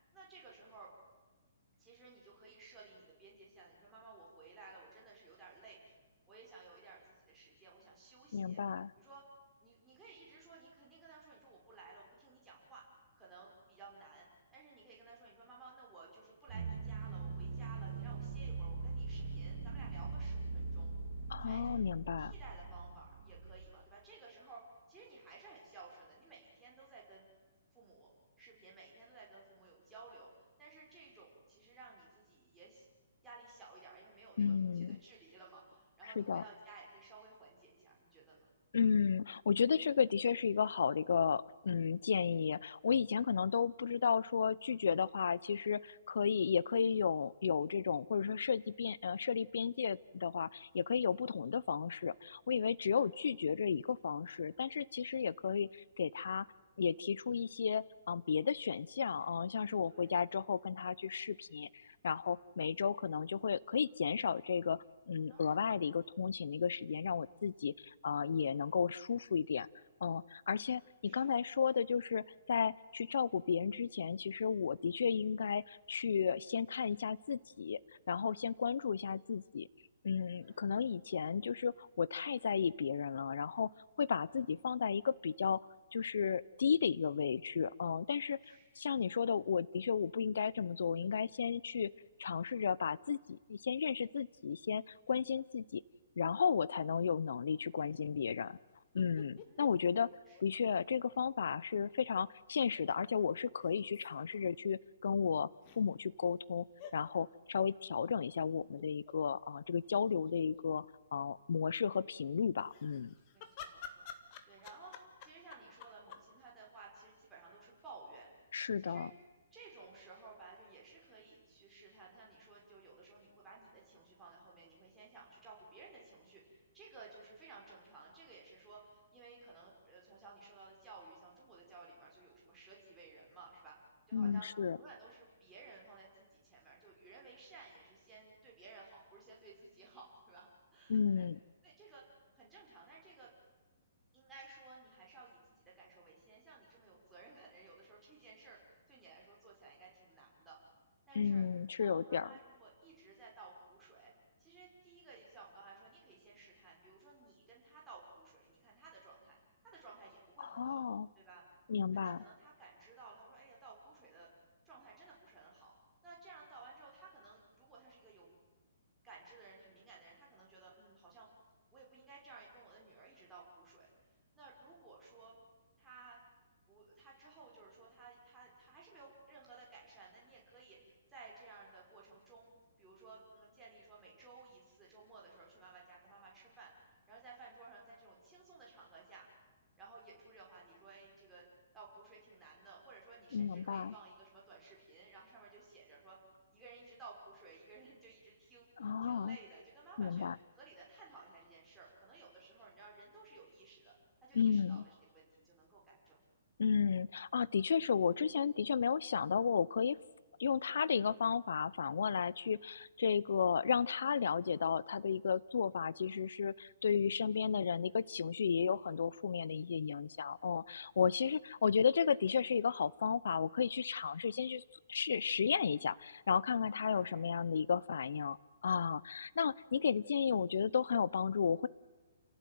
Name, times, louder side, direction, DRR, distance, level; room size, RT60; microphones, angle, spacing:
voice 1, 0.1-0.9 1.8-5.9 6.3-8.6 9.0-9.2 9.6-12.9 13.1-20.9 21.4-21.8 22.2-24.6 24.9-27.3 27.7-28.1 28.4-30.3 30.6-32.9 33.2-38.5 52.9-53.1 59.9-60.1 65.3-65.6 71.0-71.3 80.4-80.6 88.4-88.7 89.0-89.1 99.4-99.8 100.3-100.4 111.3-111.5 113.3-114.0 114.5-114.9 115.2-118.3 118.8-119.1 119.5-133.8 134.1-134.5 134.8-141.3 141.6-142.0 142.3-143.3 144.1-150.6 151.1-151.4 151.8-154.1 154.4-159.4 159.6-160.8 161.2-161.4 161.9-164.3 164.6-165.7 166.0-168.4 169.0-171.3 171.7-173.9 174.4-175.4 175.8-176.2 176.7-182.5 182.8-186.7 187.1-189.3 189.8-191.4 191.7-196.2 196.5-200.3 200.5-203.9 204.2-204.8 205.1-206.2 221.1-221.2 226.9-227.4, right 3 dB, 10° right, -6 dB, 6.1 m, -56 dB
voice 2, 8.3-8.9 21.3-22.3 34.4-35.0 36.0-36.4 38.7-56.5 56.8-69.7 70.0-77.8 78.1-79.7 80.0-83.7 84.0-85.6 85.9-88.4 88.8-91.9 92.2-95.8 96.2-98.6 98.9-100.1 100.4-105.5 105.8-106.7 106.9-110.9 111.1-113.1 118.5-119.1 134.1-134.8 140.9-141.4 151.1-152.3 160.4-161.1 161.7-162.2 193.3-193.9 198.8-199.4 200.0-200.4 204.3-204.8 206.6-210.0 210.4-224.6 224.9-231.7, left 6 dB, 70° left, 21 dB, 0.8 m, -33 dB
sound 1, 16.5-23.7, right 4 dB, 45° right, 3.5 m, -41 dB
sound 2, 99.0-101.2 101.5-101.6 103.6-104.4 105.6-105.8 106.8-107.0 108.8-109.2 109.6-109.7 109.9-110.6 112.6-116.3, left 8 dB, 30° left, 2.0 m, -52 dB
29.0 x 17.0 x 9.5 m, 1.3 s
hypercardioid pair, 165°, 0 cm